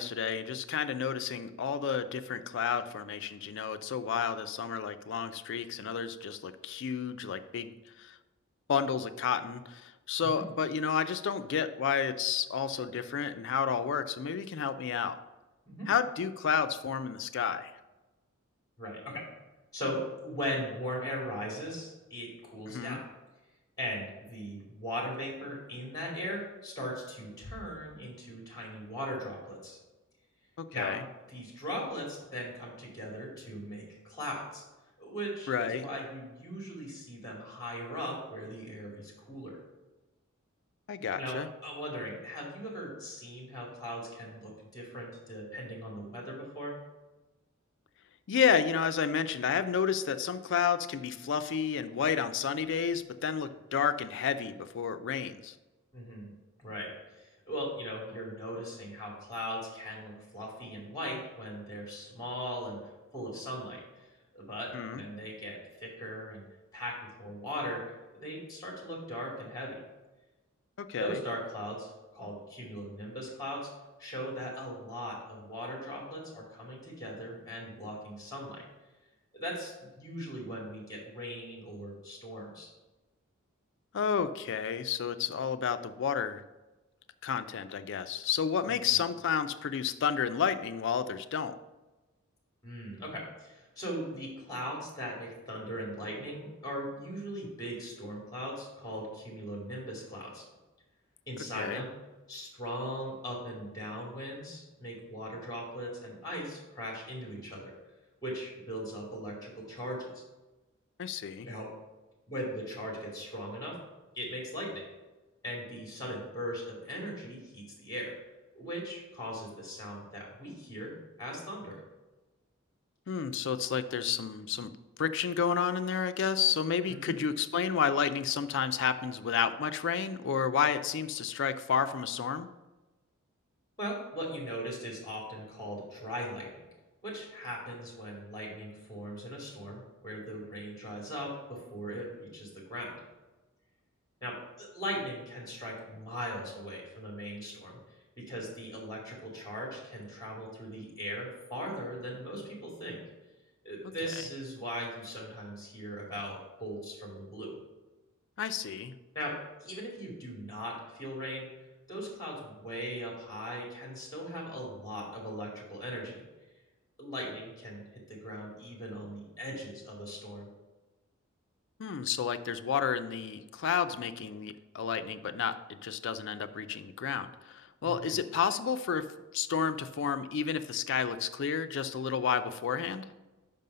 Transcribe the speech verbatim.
yesterday, just kind of noticing all the different cloud formations. You know, it's so wild this summer, like long streaks, and others just look huge, like big bundles of cotton. So, but you know, I just don't get why it's all so different and how it all works. So maybe you can help me out. Mhm. How do clouds form in the sky? Right. Okay. So when warm air rises, it cools down, Hmm. and the water vapor in that air starts to turn into tiny water droplets. Now, Okay. these droplets then come together to make clouds, which is Right. why you usually see them higher up where the air is cooler. I Now, gotcha. I'm wondering, have you ever seen how clouds can look different depending on the weather before? Yeah, you know, as I mentioned, I have noticed that some clouds can be fluffy and white on sunny days, but then look dark and heavy before it rains. hmm Right. Well, you know, you're noticing how clouds can look fluffy and white when they're small and full of sunlight. But Hmm. when they get thicker and packed with more water, they start to look dark and heavy. Those Okay. dark clouds, called cumulonimbus clouds, show that a lot of water droplets are coming together and blocking sunlight. That's usually when we get rain or storms. Okay, so it's all about the water content, I guess. So what makes hmm some clouds produce thunder and lightning while others don't? Mm, okay. So the clouds that make thunder and lightning are usually big storm clouds called cumulonimbus clouds. Inside Okay. them, strong up and down winds make water droplets and ice crash into each other, which builds up electrical charges. I see. Now, when the charge gets strong enough, it makes lightning, and the sudden burst of energy heats the air, which causes the sound that we hear as thunder. Hmm, so it's like there's some some friction going on in there, I guess. So maybe could you explain why lightning sometimes happens without much rain or why it seems to strike far from a storm? Well, what you noticed is often called dry lightning, which happens when lightning forms in a storm where the rain dries up before it reaches the ground. Now, uh, lightning can strike miles away from the main storm because the electrical charge can travel through the air farther than most people think. Uh, This Okay. is why you sometimes hear about bolts from the blue. I see. Now, even if you do not feel rain, those clouds way up high can still have a lot of electrical energy. Lightning can hit the ground even on the edges of a storm. Hmm, so like there's water in the clouds making the a lightning, but not it just doesn't end up reaching the ground. Well, is hmm it possible for a f- storm to form even if the sky looks clear just a little while beforehand?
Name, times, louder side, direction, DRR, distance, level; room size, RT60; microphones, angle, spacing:
voice 1, 0.0-7.7 8.0-8.2 8.7-15.2 15.9-17.7 22.7-23.0 30.6-31.0 35.5-35.8 40.9-41.5 48.3-55.5 64.7-65.0 70.8-71.2 83.9-86.4 87.2-91.6 101.6-101.8 111.0-111.5 123.1-124.7 125.0-132.5 154.0-154.1 158.4-158.9 171.8-183.1, left 7 dB, 60° left, 12 dB, 0.4 m, -31 dB
voice 2, 18.8-19.2 19.7-23.0 23.8-29.8 30.7-31.0 31.3-34.6 35.0-39.6 41.1-46.8 55.9-56.3 56.6-66.4 66.7-69.8 70.9-73.7 74.0-78.6 79.3-82.7 88.7-89.0 92.6-100.5 101.3-101.9 102.3-107.7 108.2-110.2 111.4-111.7 112.3-113.8 114.1-114.8 115.4-118.1 118.5-120.9 121.2-121.8 126.9-127.2 133.8-136.7 137.0-143.0 144.2-147.8 148.2-153.0 153.6-157.6 159.1-159.3 159.6-161.5 161.9-166.2 167.0-167.8 168.1-170.5 177.8-178.2, equal, 20° left, -2 dB, 2.4 m, -39 dB
5.4 x 5.4 x 5.4 m, 1.1 s
head